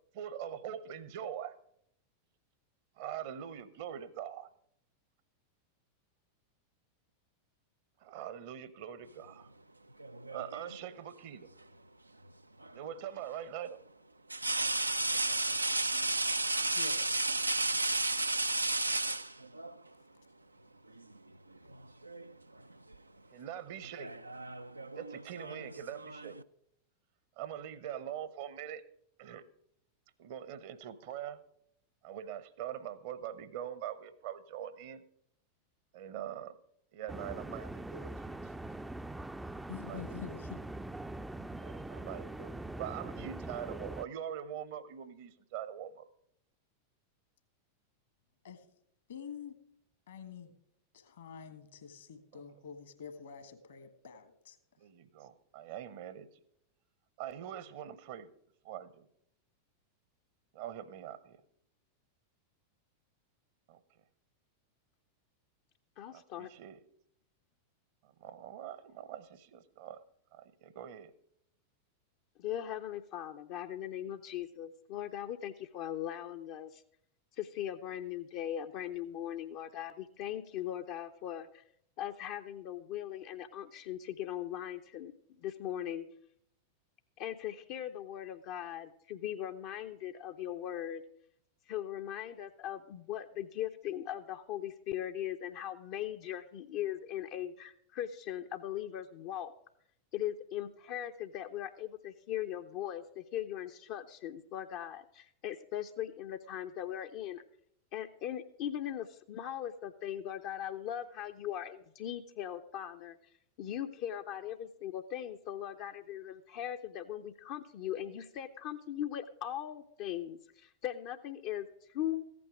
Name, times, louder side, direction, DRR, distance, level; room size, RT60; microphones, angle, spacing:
voice 1, 0.1-1.6 3.0-4.5 8.0-9.5 10.3-11.5 12.7-13.8 23.3-24.2 24.9-26.4 27.4-28.8 29.2-29.4 30.2-31.4 32.0-35.0 35.9-36.6 36.9-38.4 39.8-40.4 41.6-46.1 52.3-52.4 54.8-56.3 57.2-58.3 58.6-59.1 60.5-61.4 63.7-63.8 66.1-66.8 68.0-70.0 70.3-71.1, right 10 dB, 50° right, 15 dB, 0.8 m, -43 dB
sound 1, 10.0-10.9 12.6-12.8 14.3-19.8 21.0-21.2 21.6-22.3 22.6-23.0 23.8-26.4, right 2 dB, 85° right, 0.3 m, -33 dB
voice 2, 16.7-17.3 39.7-40.6 48.4-48.6 49.1-49.6 50.1-50.5 50.9-54.6, left 7 dB, 65° left, 10 dB, 1.4 m, -47 dB
sound 2, 37.1-44.1, right 2 dB, 5° right, 0.4 m, -42 dB
voice 3, 66.0-66.5 72.4-76.8 77.4-81.6 82.0-86.1 87.2-91.0 91.7-99.5 100.1-107.4 107.9-113.2 113.6-122.2, left 11 dB, 45° left, 5 dB, 0.5 m, -39 dB
14.5 x 8.6 x 4.9 m, 0.71 s
figure-of-eight pair, 90°, 0 cm